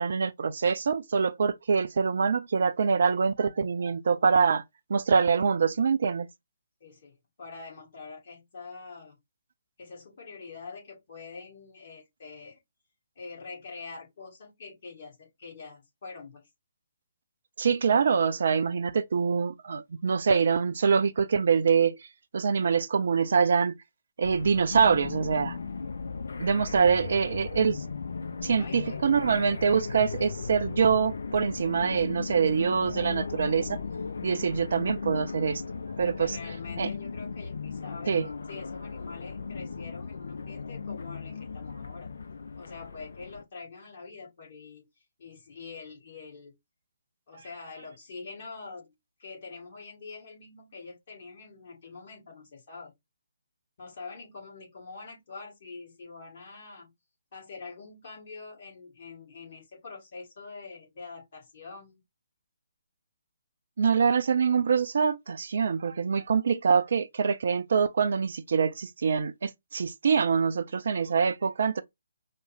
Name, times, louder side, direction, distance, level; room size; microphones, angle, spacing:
voice 1, 0.0-4.6 4.9-6.3 17.6-22.1 22.3-23.8 24.2-25.6 26.4-27.8 28.4-33.8 34.2-35.6 36.0-36.4 36.8-36.9 38.1-38.3 63.8-71.8, right 6 dB, 50° right, 0.3 m, -25 dB
voice 2, 6.8-9.2 9.8-12.6 13.2-16.5 28.5-29.0 36.0-42.1 42.6-44.9 45.2-46.6 47.3-48.9 49.2-52.9 53.8-56.9 57.3-62.0, left 4 dB, 40° left, 1.9 m, -45 dB
sound 1, 24.2-43.4, left 5 dB, 60° left, 0.5 m, -37 dB
4.7 x 2.1 x 3.1 m
figure-of-eight pair, 140°, 0 cm